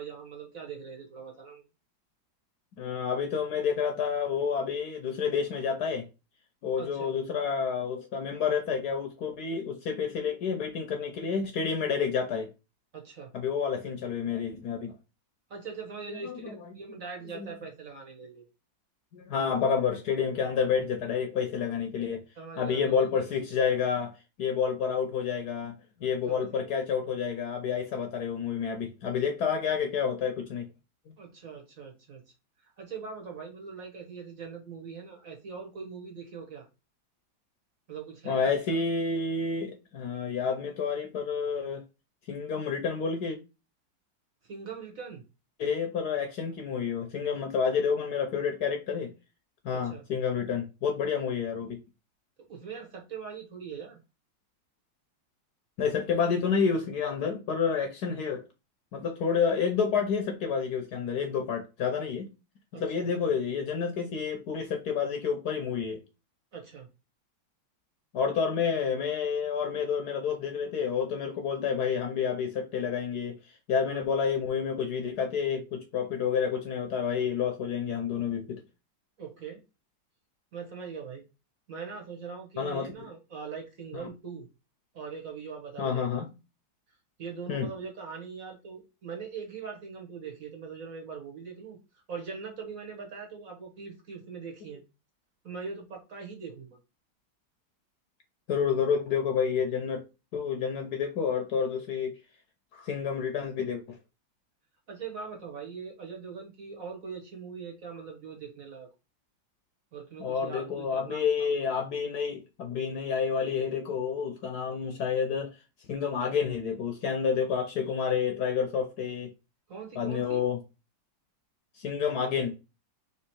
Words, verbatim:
यहाँ मतलब क्या देख रहे थे, थोड़ा बताना। अ, अभी तो मैं देख रहा था वो अभी दूसरे देश में जाता है, वो अच्छा जो दूसरा उसका मेंबर रहता है क्या, उसको भी उससे पैसे लेके बैटिंग करने के लिए स्टेडियम में डायरेक्ट जाता है। अच्छा अभी वो वाला सीन चालू है मेरे इसमें अभी। अच्छा अच्छा, समझ गया, जो स्टेडियम में डायरेक्ट जाता है पैसे लगाने के लिए। हाँ बराबर, स्टेडियम के अंदर बैठ जाता है डायरेक्ट पैसे लगाने के लिए। समझ अभी गया ये समझ बॉल पर गया। सिक्स जाएगा, ये बॉल पर आउट हो जाएगा, ये बॉल पर अच्छा कैच आउट हो जाएगा, अभी ऐसा बता रहे हो मूवी में। अभी अभी देखता आगे आगे क्या होता है, कुछ नहीं। अच्छा अच्छा अच्छा अच्छा। अच्छा एक बात बताओ भाई, मतलब लाइक ऐसी जैसे जन्नत मूवी है ना, ऐसी और कोई मूवी देखे हो क्या, मतलब कुछ है और याद ऐसी में? अ, याद में तो आ रही पर सिंघम रिटर्न बोल के सिंघम रिटर्न। है, पर एक्शन की मूवी हो सिंघम, मतलब अजय देवगन मेरा फेवरेट कैरेक्टर है। अच्छा, हाँ सिंघम रिटर्न बहुत बढ़िया मूवी है यार वो भी। तो उसमें यार सट्टेबाजी थोड़ी है यार। नहीं सट्टेबाजी तो नहीं है उसके अंदर, पर एक्शन है। मतलब थोड़े एक दो पार्ट है सट्टेबाजी के उसके अंदर, एक दो पार्ट, ज्यादा नहीं है। मतलब ये अच्छा देखो, ये जन्नत कैसी है, पूरी सट्टेबाजी के ऊपर ही मूवी है। अच्छा और तो और मैं मैं और मैं दो मेरा दोस्त देख रहे थे, वो तो मेरे को बोलता है भाई हम भी अभी सट्टे लगाएंगे। यार मैंने हाँ। बोला ये मूवी में कुछ भी दिखाते हैं, कुछ प्रॉफिट वगैरह कुछ नहीं होता भाई, लॉस हो जाएंगे हम दोनों भी फिर। ओके, मैं समझ गया भाई। मैं ना सोच रहा हूँ कि है ना ये मतलब। ना लाइक सिंघम हाँ टू और एक अभी जो आप बता हाँ रहे हाँ हाँ। जन्नत, ये दोनों मतलब हम्म। मुझे कहानी यार, तो मैंने एक ही बार सिंघम टू देखी है, तो मैं सोच रहा हूँ एक बार वो भी देख लूँ। और जन्नत तो अभी मैंने बताया तो आपको क्लिप्स क्लिप्स में देखी है, तो मैं ये तो पक्का ही देखूंगा। जरूर जरूर देखो भाई, ये जन्नत टू जन्नत भी देखो, और तो और दूसरी सिंघम रिटर्न्स भी देखो। अच्छा एक बात बताओ भाई, ये अजय देवगन की और कोई अच्छी मूवी है क्या, मतलब जो देखने लायक हो, और तुम्हें कुछ और याद हो देखो तो फिर नाम बताओ। अभी अभी नहीं, अभी नहीं आई वाली है देखो, उसका नाम शायद सिंघम आगे नहीं, देखो उसके अंदर देखो अक्षय कुमार है, टाइगर सॉफ्ट है। कौन सी बाद कौन में सी? वो सिंघम अगेन।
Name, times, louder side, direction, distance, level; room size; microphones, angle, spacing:
voice 1, 0.0-1.6 6.8-7.1 12.9-13.3 15.5-18.4 22.4-23.1 26.3-26.6 31.2-32.2 32.6-36.7 37.9-38.8 44.4-45.2 49.7-50.0 52.5-54.0 62.7-63.1 66.5-66.9 73.9-74.0 79.2-79.6 80.5-81.2 81.7-84.5 84.9-86.2 87.2-91.8 92.1-94.8 95.4-96.8 104.9-108.9 109.9-111.5 119.7-120.4, right 5 dB, 50° right, 1.4 m, -41 dB
voice 2, 2.7-6.1 6.6-12.5 13.3-14.9 16.1-16.7 17.3-17.5 19.1-22.2 22.6-24.1 24.4-30.7 38.2-41.8 42.3-43.4 45.6-49.1 49.6-51.8 55.8-58.4 58.9-62.3 62.8-66.0 68.1-73.4 73.7-78.6 82.6-82.9 83.9-84.1 85.8-86.3 87.5-87.7 98.5-100.0 100.3-102.2 102.7-104.0 110.2-115.5 115.9-119.3 119.9-120.6 121.7-122.5, left 6 dB, 65° left, 1.0 m, -29 dB
3.5 x 3.0 x 4.4 m
omnidirectional pair, 2.1 m